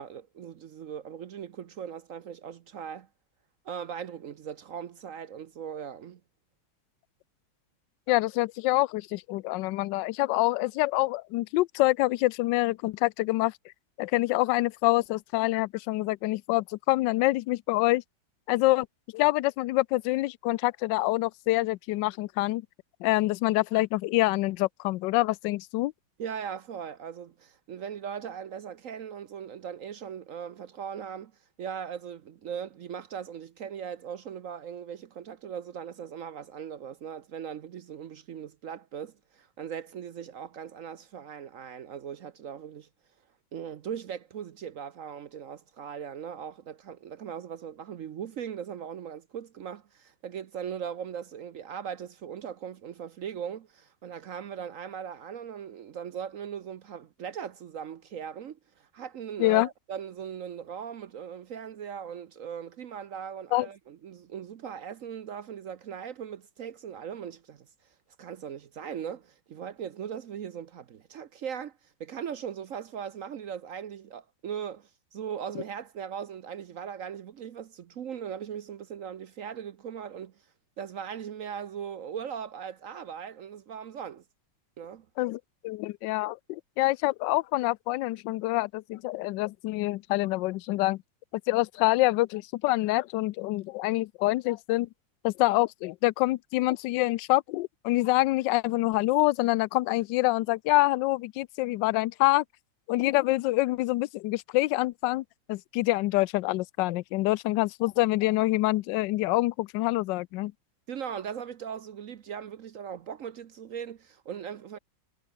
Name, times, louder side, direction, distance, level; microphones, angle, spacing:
voice 1, 0.0-3.1 3.6-6.2 26.2-31.3 31.6-42.9 43.5-67.7 68.2-80.4 80.8-84.2 84.8-85.1 110.9-114.8, right 8 dB, 60° right, 0.9 m, -39 dB
voice 2, 8.1-13.5 14.0-18.0 18.5-18.9 19.1-22.6 23.0-25.9 59.4-59.7 63.5-63.7 85.2-91.0 91.5-94.9 95.2-102.4 102.9-110.5, left 19 dB, 75° left, 1.1 m, -26 dB
omnidirectional pair, 2.2 m